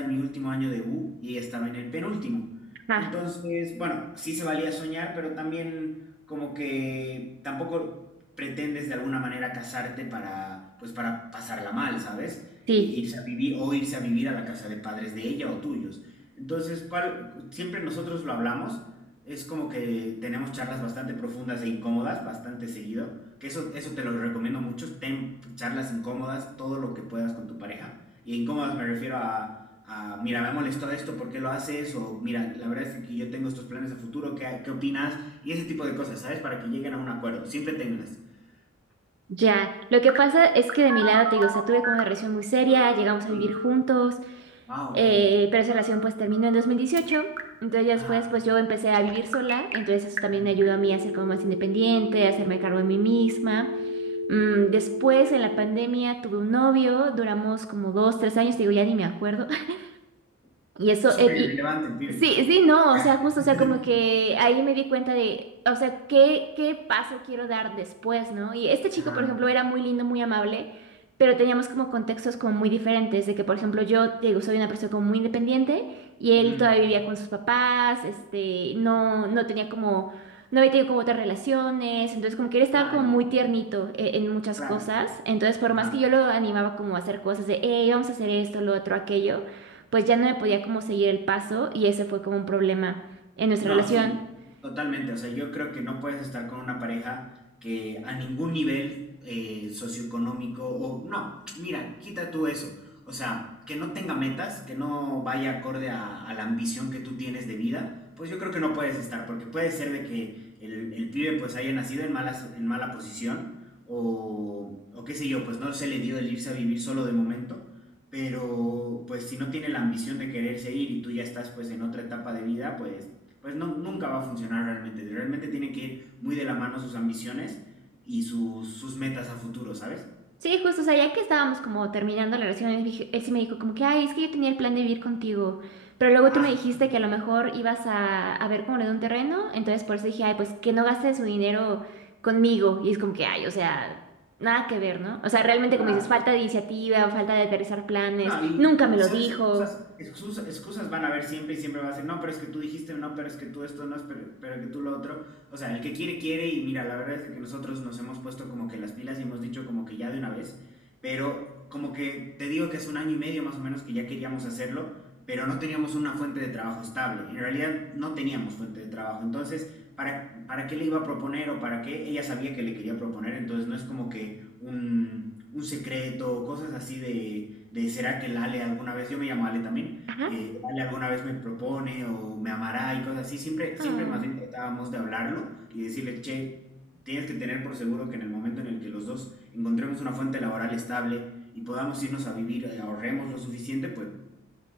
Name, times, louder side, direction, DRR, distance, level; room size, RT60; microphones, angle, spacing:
voice 1, 0.0-2.5 3.0-6.0 6.3-7.9 8.4-12.4 12.7-16.0 16.4-18.8 19.2-23.2 23.4-28.0 28.2-29.5 29.8-38.1 43.3-43.5 44.7-45.2 47.9-48.3 50.3-50.5 61.1-62.2 62.9-63.8 68.9-69.3 76.4-76.7 82.8-83.2 84.6-84.9 85.8-86.0 93.6-94.1 94.6-97.3 97.6-113.5 113.9-117.6 118.1-123.0 123.4-127.6 128.1-130.0 136.3-136.8 145.7-146.1 148.2-161.4 161.7-186.6 187.1-191.2 191.5-194.1, equal, 5° right, -4 dB, 2.1 m, -32 dB
voice 2, 39.3-44.5 44.9-47.3 47.6-53.7 54.3-59.9 60.8-61.5 62.2-70.9 71.2-93.0 93.4-94.1 130.4-143.9 144.4-148.3 148.6-149.7 180.2-180.3 183.8-184.3, right 5 dB, 55° right, 10 dB, 0.4 m, -23 dB
Telephone, 40.1-42.2 42.7-43.7 45.7-46.7 47.0-47.4 49.1-49.8 50.2-50.3 50.6-55.7, equal, 80° right, 1.0 m, -30 dB
11.0 x 4.2 x 6.7 m, 0.96 s
head